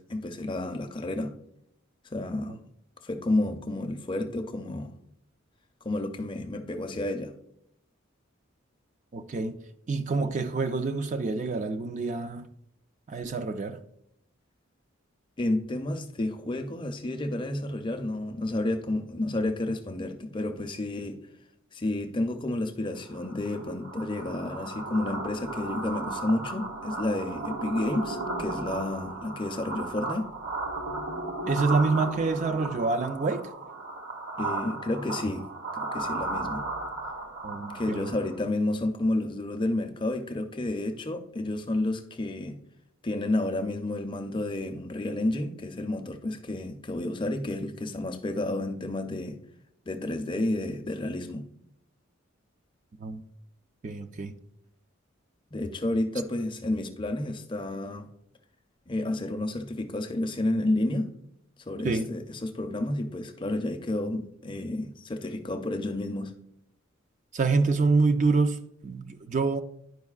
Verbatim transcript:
empecé la, la carrera. O sea, fue como, como el fuerte o como, como lo que me, me pegó hacia ella. Ok. ¿Y como qué juegos le gustaría llegar algún día a desarrollar? En temas de juego, así de llegar a desarrollar, no, no sabría cómo, no sabría qué responderte, pero pues sí, sí tengo como la aspiración de pronto llegar así como una empresa que yo diga me gusta mucho, es la de Epic Games, que es la, la que desarrolló Fortnite. ¿Esa es la misma que desarrolló Alan Wake? Eh, creo que sí, creo que sí es la misma. Que Ok. ellos ahorita mismo son como los duros del mercado y creo que de hecho ellos son los que tienen ahora mismo el mando de Unreal Engine, que es el motor pues, que, que voy a usar y que es el que está más pegado en temas de, de tres D y de, de realismo. Ah, ok, ok. De hecho ahorita pues en mis planes está eh, hacer unos certificados que ellos tienen en línea sobre Sí. este, estos programas y pues claro, ya ahí quedó eh, certificado por ellos mismos. Esa gente son muy duros. Yo, yo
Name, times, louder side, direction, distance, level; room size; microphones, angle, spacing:
voice 1, 0.0-1.3 2.1-2.6 3.0-4.9 5.8-7.3 15.4-21.2 21.7-30.3 34.4-35.5 35.7-36.6 37.7-42.6 43.0-49.4 49.9-51.5 55.5-58.1 58.9-61.1 61.7-66.3, left 1 dB, 25° left, 0.5 m, -30 dB
voice 2, 9.1-9.6 9.9-12.5 13.1-13.8 31.5-33.5 37.4-38.0 53.0-53.2 53.8-54.3 61.8-62.1 67.3-69.6, right 3 dB, 40° right, 0.3 m, -27 dB
sound 1, 23.1-38.4, right 2 dB, 65° right, 1.1 m, -35 dB
10.5 x 5.1 x 2.4 m
head